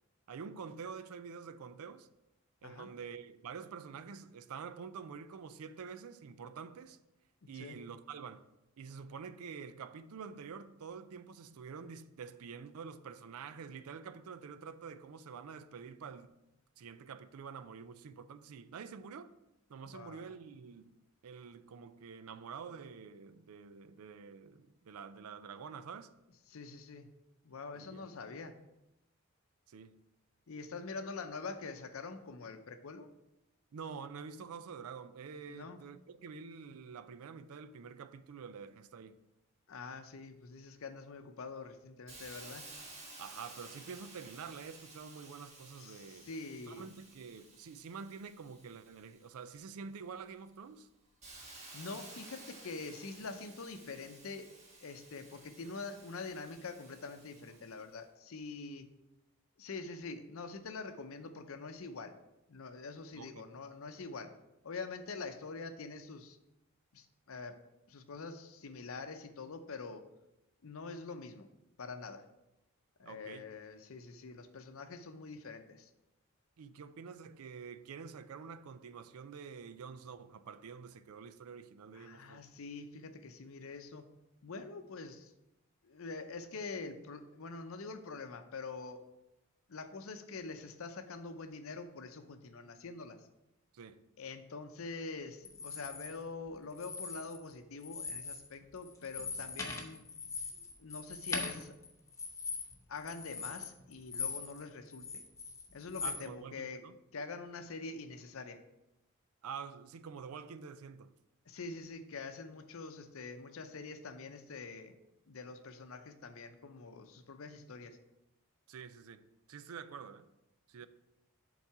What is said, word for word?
Hay un conteo, de hecho hay videos de conteos, en Ajá. donde varios personajes están a punto de morir como siete veces importantes y Sí. los salvan. Y se supone que el capítulo anterior todo el tiempo se estuvieron dis- despidiendo de los personajes. Literal, el capítulo anterior trata de cómo se van a despedir para el siguiente capítulo. Iban a morir muchos importantes y nadie se murió. Nomás se murió Wow. el, el como que enamorado de, de, de, de la, de la dragona, ¿sabes? Sí, sí, sí. Wow, eso Y no lo ya. sabía. Sí. ¿Y estás mirando la nueva que sacaron como el precuelo? No, no he visto House of the Dragon. Eh, No. creo que vi la primera mitad del primer capítulo y la dejé hasta ahí. Ah, sí, pues dices que andas muy ocupado recientemente, ¿verdad? Ajá, pero sí pienso terminarla. He escuchado muy buenas cosas de. Sí. Solamente que sí, sí mantiene como que la energía. O sea, sí se siente igual a Game of Thrones. No, fíjate que sí la siento diferente, este, porque tiene una, una dinámica completamente diferente, la verdad. Sí, sí, sí, sí. No, sí te la recomiendo porque no es igual. No, eso sí Ok. digo, no, no es igual. Obviamente la historia tiene sus, eh, sus cosas similares y todo, pero no es lo mismo, para nada. Ok. Eh, sí, sí, sí, los personajes son muy diferentes. ¿Y qué opinas de que quieren sacar una continuación de Jon Snow a partir de donde se quedó la historia original de Game of Ah, Thrones? sí, fíjate que sí miré eso. Bueno, pues eh, es que, el pro- bueno, no digo el problema, pero la cosa es que les está sacando buen dinero, por eso continúan haciéndolas. Sí. Entonces, o sea, veo, lo veo por lado positivo en ese aspecto, pero también no sé si a veces hagan de más y luego no les resulte. Eso es lo que Ah, como The temo, Walking Dead, que, ¿no? que hagan una serie innecesaria. Ah, sí, como The Walking Dead siento. Sí, sí, sí, que hacen muchos, este, muchas series también, este, de los personajes también como sus propias historias. Sí, sí, sí. Sí, estoy de acuerdo, ¿eh? Sí.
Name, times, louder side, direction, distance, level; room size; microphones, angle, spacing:
voice 1, 0.3-2.1 2.6-7.0 7.5-8.5 8.8-16.3 16.8-19.3 19.7-21.0 21.2-26.1 27.7-28.1 29.7-30.0 33.7-39.2 43.2-46.3 46.7-50.9 63.2-63.5 73.1-73.5 76.6-82.5 93.7-94.0 106.0-107.0 109.4-111.1 118.7-120.3 120.7-120.9, right 6 dB, 90° right, 0.4 m, -47 dB
voice 2, 7.4-7.8 19.9-20.3 26.5-27.1 27.4-28.5 30.5-33.1 35.5-35.8 39.7-42.7 45.8-46.9 51.7-54.5 54.8-58.9 59.6-62.1 62.5-64.3 64.6-66.4 66.9-67.5 67.9-70.1 70.6-71.5 71.8-72.3 73.0-75.9 81.9-84.0 84.4-85.3 85.8-89.0 89.7-93.3 94.2-100.0 100.8-101.7 102.9-105.2 105.7-106.8 107.1-108.6 111.5-115.0 115.3-118.0, left 4 dB, 70° left, 0.6 m, -45 dB
Hiss, 42.1-49.6 50.2-57.9, right 2 dB, 30° right, 1.3 m, -54 dB
sound 1, 95.5-96.1 96.7-97.5 97.8-98.5 98.8-104.6 104.9-106.2, left 4 dB, 15° left, 0.7 m, -41 dB
7.2 x 4.0 x 4.7 m
head